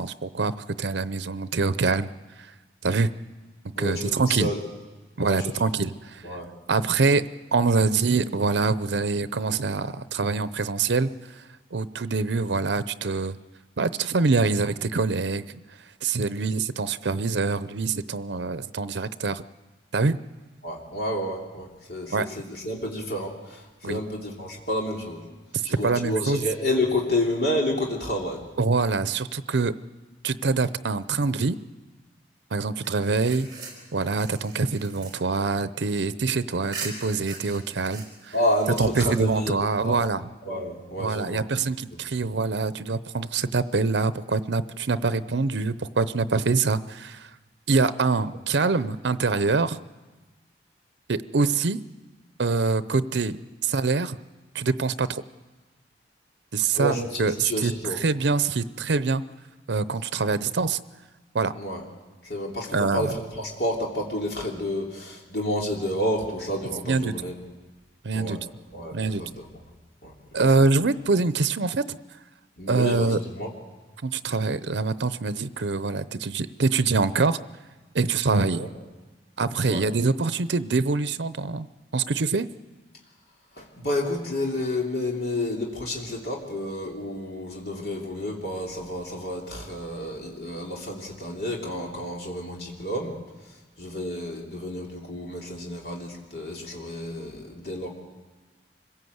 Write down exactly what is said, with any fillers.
pense. Pourquoi? Parce que tu es à la maison, tu es au calme. T'as vu? Donc, Ouais, euh, tu t'es es tout tranquille. seul. Ouais, Voilà, tu t'es es tranquille. Ouais. Après, on nous a dit, voilà, vous allez commencer à travailler en présentiel. Au tout début, voilà, tu te, bah, tu te familiarises avec tes collègues. C'est lui, c'est ton superviseur, lui, c'est ton, euh, c'est ton directeur. T'as vu? Ouais, ouais, ouais, ouais, ouais. C'est c'est- Ouais, c'est- c'est un peu différent. C'est un oui. peu différent, c'est pas la même chose. Tu C'est pas dois, la tu même dois chose. gérer et le côté humain et le côté travail. Voilà, surtout que tu t'adaptes à un train de vie. Par exemple, tu te réveilles, voilà, t'as ton café devant toi, t'es, t'es chez toi, t'es posé, t'es au calme. Ah, un T'as ton autre train P C de devant vie. toi, Ouais, voilà. ouais, ouais, je Voilà, il y a vois. personne qui te crie, voilà, tu dois prendre cet appel-là, pourquoi tu n'as, tu n'as pas répondu, pourquoi tu n'as pas fait ça. Il y a un calme intérieur et aussi, euh, côté salaire, tu dépenses pas trop. C'est Ouais, ça, je, donc, euh, je ce suis qui est assez très bien, ce qui est très bien, euh, quand tu travailles à distance. Voilà. Ouais, c'est vrai, parce que t'as pas les frais Euh, de transport, t'as pas tous les frais de, de manger dehors, tout ça durant ta rien du tout. journée. Rien du Ouais, tout. ouais, Rien du tout. exactement. Ouais, Euh, je voulais te poser une question, en fait. ouais. Oui, Euh, vas-y, dis-moi. Quand tu travailles, là maintenant, tu m'as dit que voilà, t'étudies, t'étudies encore et que tu travailles. Ouais, Après, il y a des ouais. opportunités d'évolution dans, dans ce que tu fais? Bah écoute, les, les, mes- mes- les prochaines étapes euh, où je devrais évoluer, bah, ça va, ça va être euh, à la fin de cette année, quand, quand j'aurai mon diplôme. Je vais devenir du coup médecin généraliste et je serai dès lors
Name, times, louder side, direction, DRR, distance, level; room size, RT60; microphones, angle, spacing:
voice 1, 0.0-2.1 2.8-3.1 3.8-4.5 5.2-6.2 6.7-7.2 7.5-11.1 11.7-13.4 13.8-15.6 16.0-19.4 19.9-20.2 22.1-22.3 23.8-24.0 25.5-26.4 28.6-29.7 30.2-31.6 32.5-33.5 33.9-38.0 38.8-40.2 41.0-47.3 47.7-49.8 51.1-51.8 52.4-53.4 53.6-54.2 54.5-55.2 56.5-57.7 58.0-59.2 59.7-60.8 61.3-61.5 62.7-63.1 66.9-67.1 68.0-68.4 68.9-69.2 70.3-71.8 72.7-73.2 74.0-77.4 77.9-78.7 79.4-81.7 81.9-82.5, right 4 dB, 80° right, 14 dB, 0.7 m, -24 dB
voice 2, 3.7-4.6 5.2-5.7 6.2-6.5 20.6-25.2 25.6-28.4 38.3-39.6 39.8-40.0 40.4-41.5 41.9-42.0 56.7-58.0 61.5-61.8 62.2-67.3 68.1-68.4 68.7-69.5 70.0-70.1 70.4-70.5 72.6-73.5 78.3-78.7 79.6-79.9 83.5-93.2 93.4-97.9, left 1 dB, 60° left, -1 dB, 3.1 m, -30 dB
sound 1, 32.8-36.2 36.7-39.4, right 4 dB, 25° right, 4.4 m, -42 dB
25.5 x 16.5 x 7.9 m, 1.3 s
head